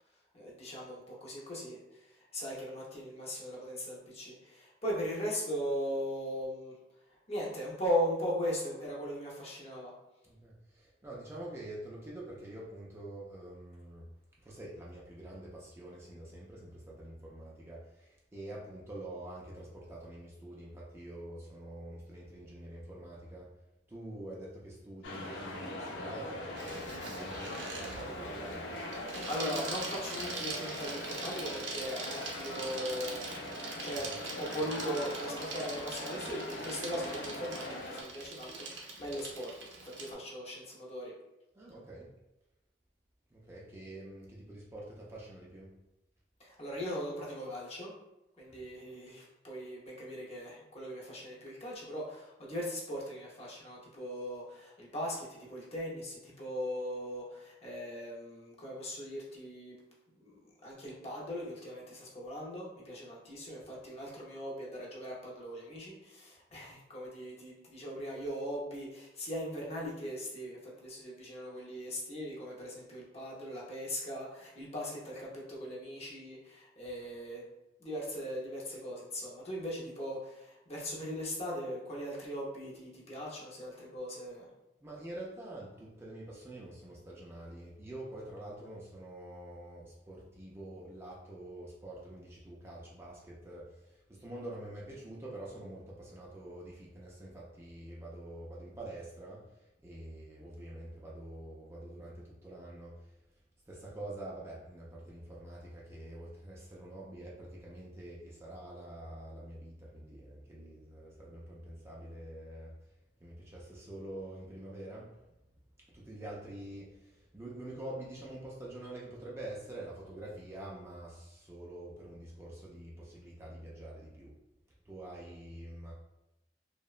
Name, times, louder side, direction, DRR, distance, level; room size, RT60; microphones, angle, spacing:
voice 1, 0.3-6.8 7.1-9.9 29.3-33.3 33.8-34.1 34.4-41.1 46.4-47.9 48.4-59.8 60.2-77.4 77.8-84.5, equal, 35° left, -4 dB, 0.6 m, -39 dB
voice 2, 10.2-14.1 14.4-23.5 23.9-28.8 41.5-42.1 43.3-45.7 48.5-48.6 84.8-103.2 103.7-112.8 113.2-115.2 115.9-124.3 124.8-125.9, right 1 dB, 15° right, -4 dB, 0.3 m, -46 dB
sound 1, 25.0-38.0, left 1 dB, 85° left, 0.5 m, -41 dB
Bicycle, 26.6-40.1, right 3 dB, 70° right, 0.5 m, -43 dB
2.8 x 2.1 x 2.3 m, 0.94 s
head